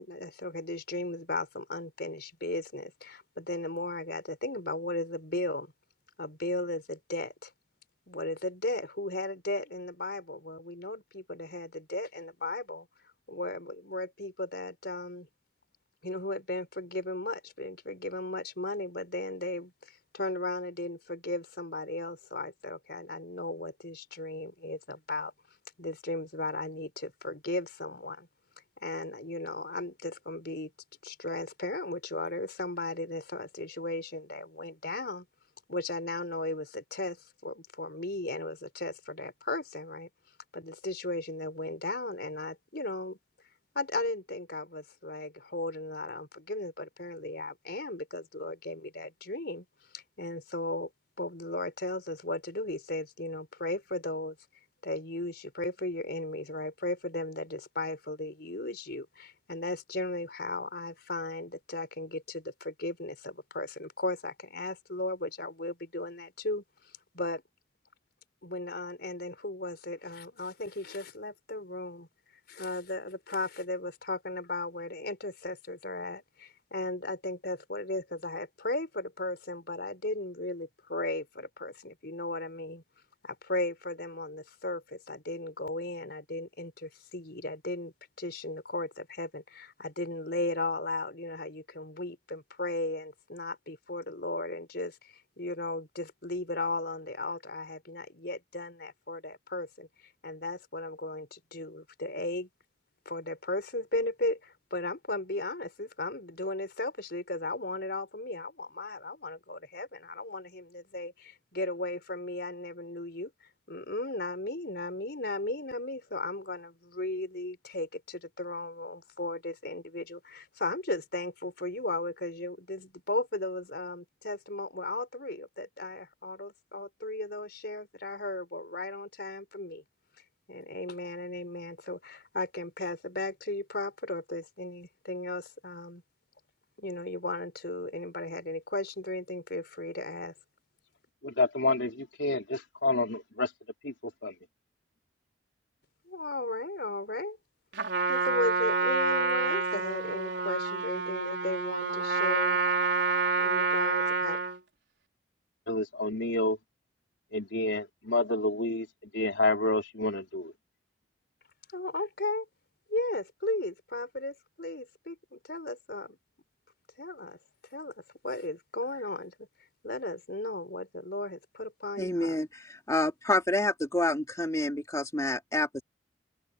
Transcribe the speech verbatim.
I said, okay, this dream is about some unfinished business. But then the more I got to think about, what is a bill? A bill is a debt. What is a debt? Who had a debt in the Bible? Well, we know the people that had the debt in the Bible were, were people that, um, you know, who had been forgiven much, been forgiven much money, but then they turned around and didn't forgive somebody else. So I said, okay, I, I know what this dream is about. This dream is about I need to forgive someone. And, you know, I'm just going to be transparent with you all. There was somebody that saw a situation that went down, which I now know it was a test for, for me, and it was a test for that person, right? But the situation that went down, and I, you know, I, I didn't think I was, like, holding a lot of unforgiveness, but apparently I am, because the Lord gave me that dream. And so, well, the Lord tells us what to do. He says, you know, pray for those that use you. Pray for your enemies, right? Pray for them that despitefully use you. And that's generally how I find that I can get to the forgiveness of a person. Of course, I can ask the Lord, which I will be doing that too. But when, uh, and then who was it? Um, oh, I think he just left the room. Uh, the, the prophet that was talking about where the intercessors are at. And I think that's what it is, because I had prayed for the person, but I didn't really pray for the person, if you know what I mean. I prayed for them on the surface. I didn't go in. I didn't intercede. I didn't petition the courts of heaven. I didn't lay it all out. You know how you can weep and pray and not before the Lord and just, you know, just leave it all on the altar. I have not yet done that for that person. And that's what I'm going to do. The A, for that person's benefit. But I'm going to be honest. It's, I'm doing it selfishly because I want it all for me. I want my, I want to go to heaven. I don't want him to say, get away from me. I never knew you. Mm-mm, not me, not me, not me, not me. So I'm going to really take it to the throne room for this individual. So I'm just thankful for you all, because you, this, both of those um testimony, well, all three of that, I, all those, all three of those shares that I heard were right on time for me. And amen and amen. So I can pass it back to you, Prophet, or if there's anything else, um, you know, you wanted to, anybody had any questions or anything, feel free to ask. Well, Doctor Wanda, if you can, just call on the rest of the people for me. All right, all right. So was there anyone else that had any questions or anything that they wanted to share in regards to that? Phyllis O'Neill, and then Mother Louise, and then however else you want to do it. Oh, okay. Yes, please, Prophetess, please speak. Tell us, uh, tell us, tell us what is going on. Let us know what the Lord has put upon you. Amen. Uh, Prophet, I have to go out and come in because my app is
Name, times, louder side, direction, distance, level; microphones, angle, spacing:
voice 1, 0.0-5.7 6.2-7.5 8.1-12.9 13.3-15.3 16.0-25.3 25.8-28.3 28.8-30.7 31.0-35.3 35.7-40.1 40.5-43.2 43.8-49.7 49.9-50.9 51.2-54.4 54.8-66.6 67.1-67.4 68.4-72.1 72.5-82.8 83.2-99.9 100.2-102.5 103.1-113.3 113.7-129.8 130.5-136.0 136.8-140.3 146.1-147.4 148.1-152.6 153.3-154.4 161.7-162.5 162.9-166.2 167.0-167.4 167.7-167.9 168.2-169.3 169.8-172.4, left 2 dB, 60° left, 5.3 m, -36 dB
voice 2, 141.2-143.5 143.8-143.9 144.2-144.3 155.7-156.6 157.3-160.5, left 2 dB, 80° left, 3.6 m, -29 dB
Trumpet, 147.7-154.6, right 4 dB, 70° right, 4.7 m, -28 dB
voice 3, 172.0-172.5 172.9-175.8, left 2 dB, 20° left, 2.6 m, -28 dB
head